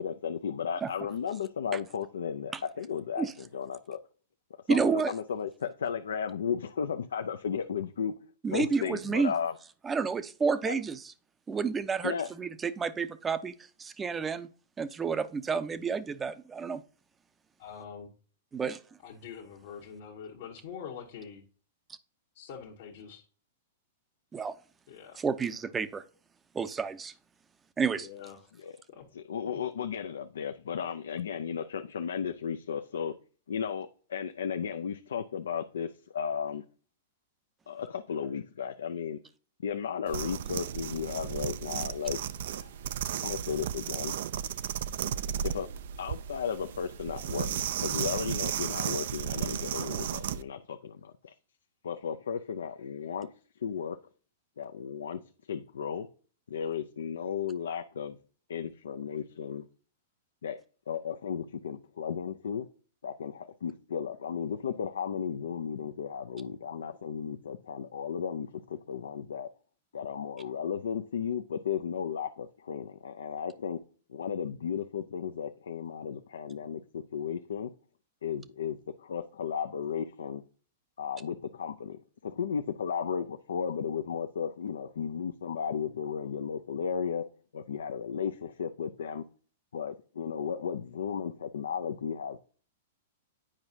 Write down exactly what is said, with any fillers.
anything too. But I, I remember somebody posting in there. I think it was the Action Joan. I saw. You know what? So much te- Telegram group. Sometimes I forget which group. Maybe it was me. But, uh, I don't know. It's four pages. It wouldn't have been that hard yeah. for me to take my paper copy, scan it in, and throw it up and tell. Maybe I did that. I don't know. Um, but I do have a version of it, but it's more like a seven pages. Well, yeah. four pieces of paper, both sides. Anyways. Yeah. So we'll, we'll, we'll get it up there. But um, again, you know, tr- tremendous resource. So, you know, and, and again, we've talked about this um, a couple of weeks back. I mean, the amount of resources you have right now, like, I'm going to say this again. If a, outside of a person not working, because we already know if you're not working, you're not going to get a resource. We're not talking about that. But for a person that wants to work, that wants to grow, there is no lack of information that or, or things that you can plug into that can help you skill up. I mean, just look at how many Zoom meetings they have a week. I'm not saying you need to attend all of them. You should pick the ones that, that are more relevant to you, but there's no lack of training. And, and I think one of the beautiful things that came out of the pandemic situation is, is the cross-collaboration Uh, with the company. Because people used to collaborate before, but it was more so, if, you know, if you knew somebody, if they were in your local area, or if you had a relationship with them. But, you know, what, what Zoom and technology has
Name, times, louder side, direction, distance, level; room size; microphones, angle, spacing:
voice 1, 0.0-4.0 4.7-8.1 8.5-9.5 10.6-10.7 12.0-12.3 28.6-28.7 29.1-33.1 33.5-36.6 37.7-39.2 39.6-42.2 42.6-42.7 43.2-44.1 45.4-45.7 46.0-51.3 51.8-53.3 53.6-54.0 54.6-55.2 55.5-56.1 56.5-58.2 58.5-59.6 60.4-60.6 60.9-62.7 63.0-69.5 69.9-73.8 74.1-77.7 78.2-80.4 81.0-87.2 87.5-89.2 89.7-92.4, left 7 dB, 80° left, 0.5 m, -34 dB
voice 2, 4.7-5.1 8.4-9.3 9.8-11.0 11.5-13.5 13.8-14.5 14.8-16.8 18.5-18.8 24.3-24.6 25.2-26.0 26.5-27.1 27.8-28.1, right 5 dB, 15° right, 0.5 m, -30 dB
voice 3, 17.6-18.1 19.0-21.4 22.3-23.2 24.9-25.2 27.9-28.4 28.9-29.0 29.5-29.6, left 7 dB, 60° left, 1.2 m, -44 dB
sound 1, 40.1-50.4, right 9 dB, 65° right, 0.3 m, -34 dB
8.8 x 4.9 x 2.7 m
hypercardioid pair, 120°, 0 cm